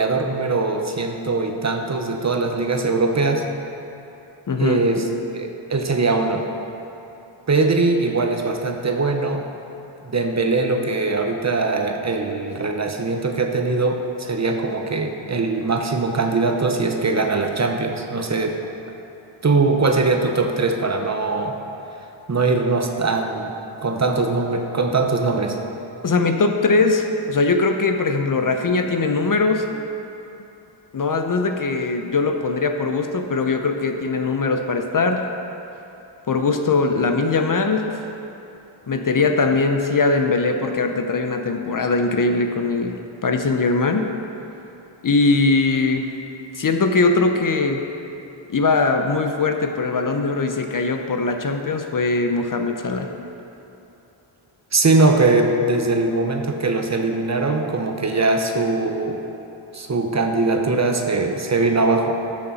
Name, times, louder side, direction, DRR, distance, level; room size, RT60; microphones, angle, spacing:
voice 1, 0.0-3.4 4.6-5.1 5.3-6.5 7.5-9.4 10.0-18.6 19.4-21.5 22.3-23.5 23.8-25.6 54.7-59.2 59.7-62.1, right 3 dB, 35° right, 4 dB, 0.9 m, -21 dB
voice 2, 4.5-4.8 26.0-29.7 30.9-35.3 36.3-37.8 38.9-44.1 45.0-46.0 46.6-47.9 48.5-53.1, left 3 dB, 45° left, 5 dB, 0.7 m, -21 dB
13.5 x 7.0 x 4.1 m, 2.9 s
wide cardioid pair, 90°, 47 cm